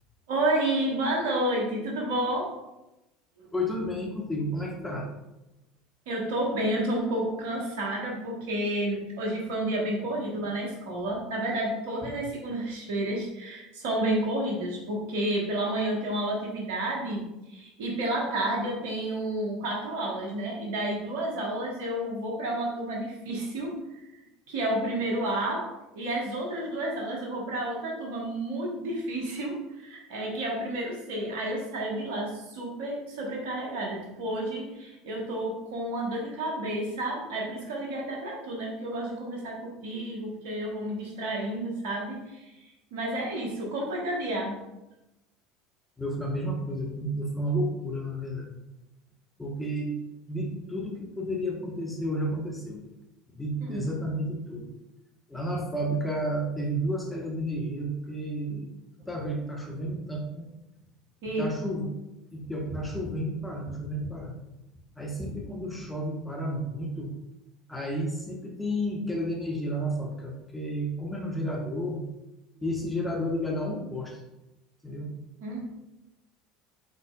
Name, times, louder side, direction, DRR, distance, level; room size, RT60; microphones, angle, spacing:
voice 1, 0.3-2.5 3.4-3.5 6.1-24.1 24.5-42.5 42.9-44.6 53.6-53.8 61.2-61.8 75.4-75.6, right 1 dB, 70° right, -2 dB, 1.2 m, -31 dB
voice 2, 3.5-5.1 46.0-48.6 49.4-50.0 50.3-52.8 53.3-54.7 55.3-58.7 59.0-60.5 61.4-61.9 62.3-64.4 65.0-67.1 67.7-72.0 72.6-74.2 74.8-75.1, equal, 10° left, -2 dB, 1.3 m, -31 dB
5.3 x 4.1 x 2.4 m, 0.95 s
hypercardioid pair, 75°, 0 cm